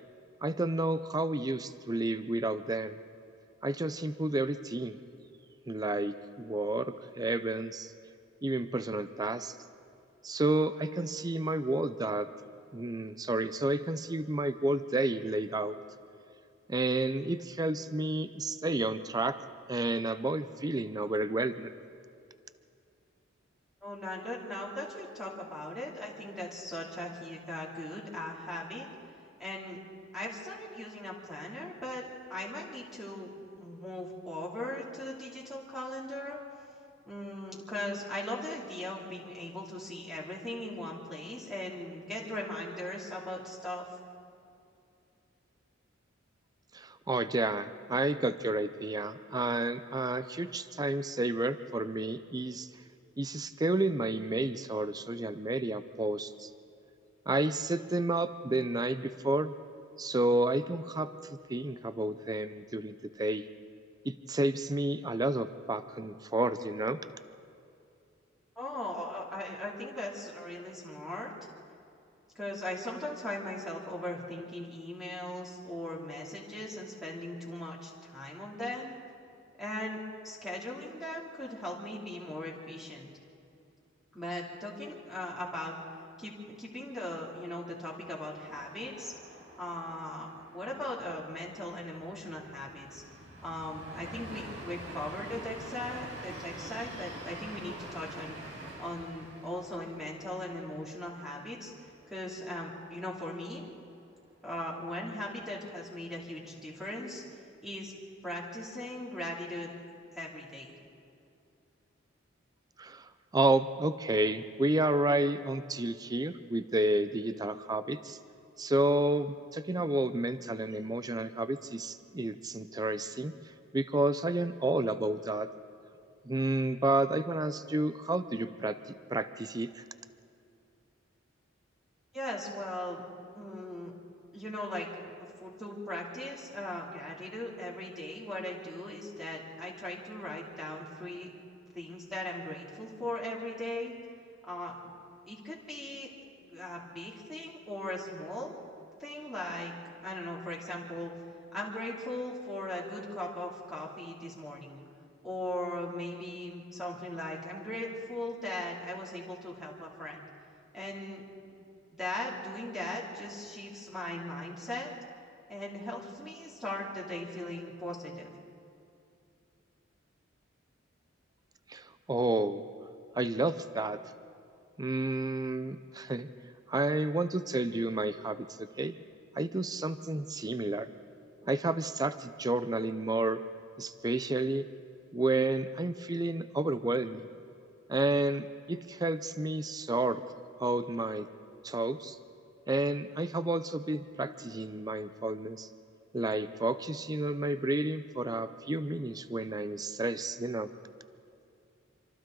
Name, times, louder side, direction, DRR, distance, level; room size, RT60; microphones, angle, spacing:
voice 1, 0.4-3.0 3.6-5.0 5.7-7.9 8.4-9.6 10.2-12.3 12.7-15.8 16.7-19.4 19.7-21.7 46.7-52.7 53.2-56.5 57.3-59.5 60.0-63.5 64.0-67.0 112.8-118.2 118.6-123.3 123.7-125.5 126.3-128.8 129.1-129.8 171.7-172.6 173.1-174.0 174.8-176.3 176.7-178.9 179.3-180.9 181.4-183.4 183.8-184.7 185.1-187.2 187.9-190.2 190.6-191.3 191.6-192.2 192.7-195.7 196.1-200.7, right 2 dB, 20° right, 12 dB, 0.5 m, -31 dB
voice 2, 23.8-28.9 29.4-29.8 30.1-32.0 32.3-33.3 33.6-36.4 37.0-43.8 68.6-71.3 72.3-79.0 79.6-80.0 80.2-83.1 84.1-85.7 86.2-89.1 89.6-93.0 93.4-101.7 102.1-103.6 104.4-107.2 107.6-107.9 108.2-109.7 110.1-110.7 132.1-133.0 133.3-133.9 134.3-141.3 141.7-143.9 144.4-145.0 145.2-146.1 146.4-148.5 149.0-149.7 150.0-151.1 151.5-154.8 155.2-160.2 160.7-161.2 161.5-161.7 162.0-164.9 165.5-168.3, left 1 dB, ahead, -4 dB, 2.9 m, -39 dB
sound 1, 88.4-102.1 102.5-102.6 102.9-103.5, right 1 dB, 60° right, 5.5 m, -47 dB
27.0 x 25.0 x 3.9 m, 2.5 s
head